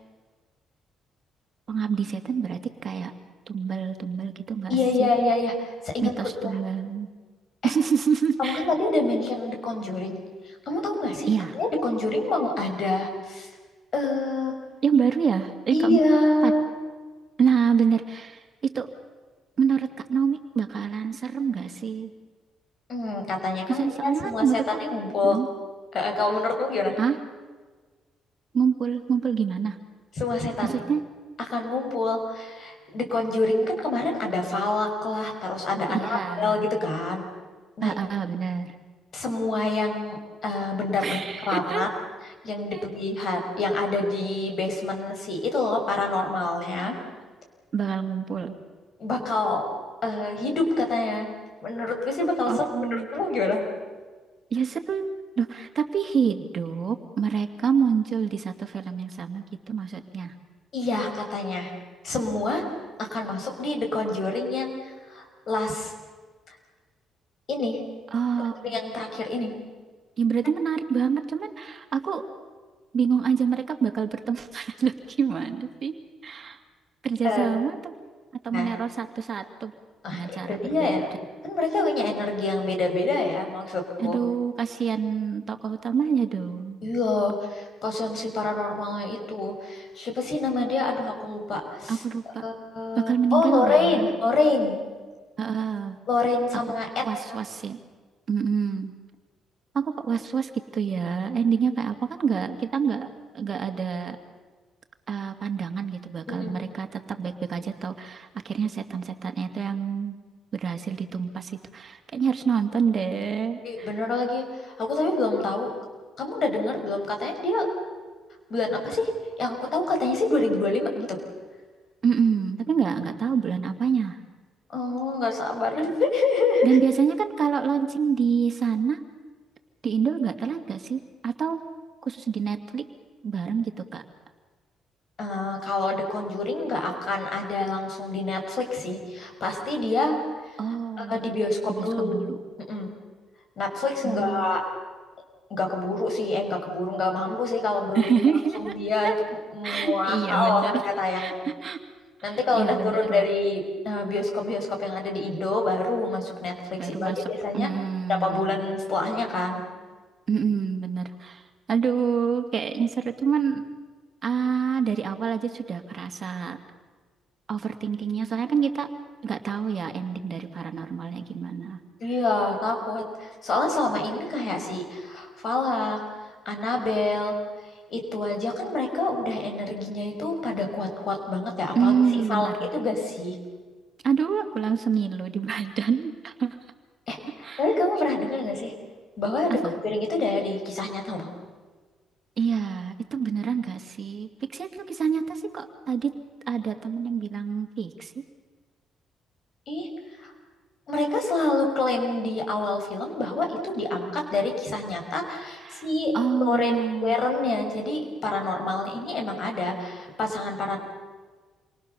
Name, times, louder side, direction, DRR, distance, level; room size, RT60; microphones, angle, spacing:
voice 1, 1.7-3.1 3.5-5.1 6.0-7.1 7.6-8.7 11.3-11.5 14.8-16.0 16.4-16.5 17.4-18.9 19.6-22.1 23.7-24.8 25.2-25.5 27.0-27.2 28.5-29.8 30.6-31.0 35.9-36.6 37.8-38.7 41.0-41.9 42.7-42.9 47.7-48.6 52.5-53.1 54.5-60.3 68.1-68.8 70.2-72.3 72.9-76.0 76.2-76.6 77.0-77.9 78.4-79.7 80.1-81.0 84.0-86.8 91.9-92.4 93.0-94.1 95.4-96.0 96.5-96.6 97.0-97.8 98.3-98.9 99.7-104.2 105.1-110.2 110.5-113.9 122.0-124.2 126.6-129.0 129.8-131.6 132.0-132.9 133.2-134.0 140.6-141.3 141.7-142.4 144.0-144.5 147.9-148.8 149.0-149.1 149.6-150.8 151.1-151.8 152.2-153.3 156.8-157.2 157.5-158.5 160.3-161.4 161.7-163.6 164.2-166.6 167.5-168.9 169.2-171.8 181.7-182.7 184.0-186.6 187.4-187.6 189.5-189.7 192.4-196.1 196.5-198.2 205.6-205.9 206.1-207.1, right 6 dB, 50° right, 6 dB, 2.4 m, -27 dB
voice 2, 4.7-5.5 5.8-6.5 8.4-10.2 10.4-13.5 13.9-14.5 15.7-16.7 22.9-25.4 25.9-26.9 30.2-30.8 31.4-37.2 37.8-37.9 39.1-40.2 40.4-41.2 41.5-41.9 42.4-46.9 49.0-49.6 50.0-51.3 51.6-52.5 52.8-53.6 60.7-61.7 62.0-62.6 63.0-64.7 65.1-65.9 66.5-66.6 67.5-67.8 68.4-69.5 77.2-77.6 78.5-78.7 80.0-81.1 81.4-84.2 86.8-92.0 92.4-94.8 96.1-96.9 97.3-97.4 106.3-106.6 113.6-115.7 116.2-117.7 118.5-119.1 119.4-121.2 124.7-126.7 135.2-140.1 140.6-142.3 142.7-142.9 143.6-144.6 145.5-148.1 148.5-149.1 149.5-151.5 152.2-157.7 158.1-159.6 172.0-176.0 176.5-177.3 177.9-183.4 187.1-187.2 187.6-188.7 189.2-191.3 199.7-199.9 200.2-200.3 200.9-210.8, left 2 dB, 55° left, 4 dB, 6.1 m, -27 dB
28.5 x 24.0 x 7.0 m, 1.4 s
cardioid pair, 90°, 0 cm